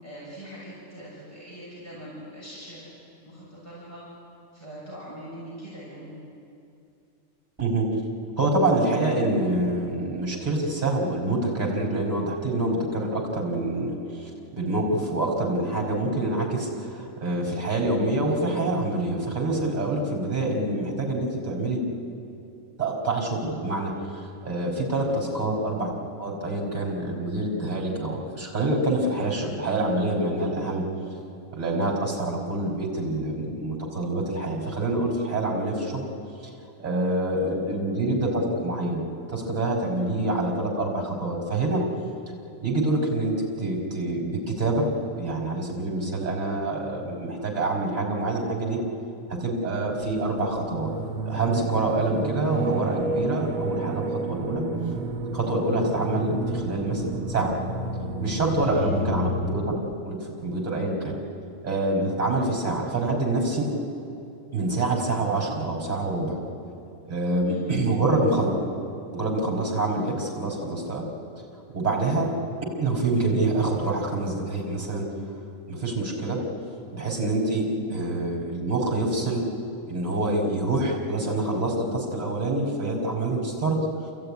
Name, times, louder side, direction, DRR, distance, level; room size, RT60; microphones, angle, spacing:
voice 1, 0.0-2.8 3.2-4.0 4.5-6.2 24.9-25.2 37.3-37.6 58.6-59.0 67.5-67.8, right 1 dB, 10° left, -9 dB, 7.2 m, -41 dB
voice 2, 8.4-21.8 22.8-25.9 26.2-30.9 31.5-36.1 36.4-36.5 36.8-41.8 42.6-44.9 45.2-48.8 49.3-50.9 51.2-54.6 55.3-57.5 58.2-59.7 60.0-61.1 61.6-63.7 64.5-66.4 67.1-68.6 69.1-71.0 71.7-72.3 72.8-75.1 75.7-76.4 76.9-79.4 79.9-83.8, right 2 dB, 30° right, 0 dB, 5.0 m, -26 dB
sound 1, 50.0-59.9, right 2 dB, 85° right, 1.5 m, -31 dB
28.0 x 15.5 x 9.8 m, 2.6 s
omnidirectional pair, 1.4 m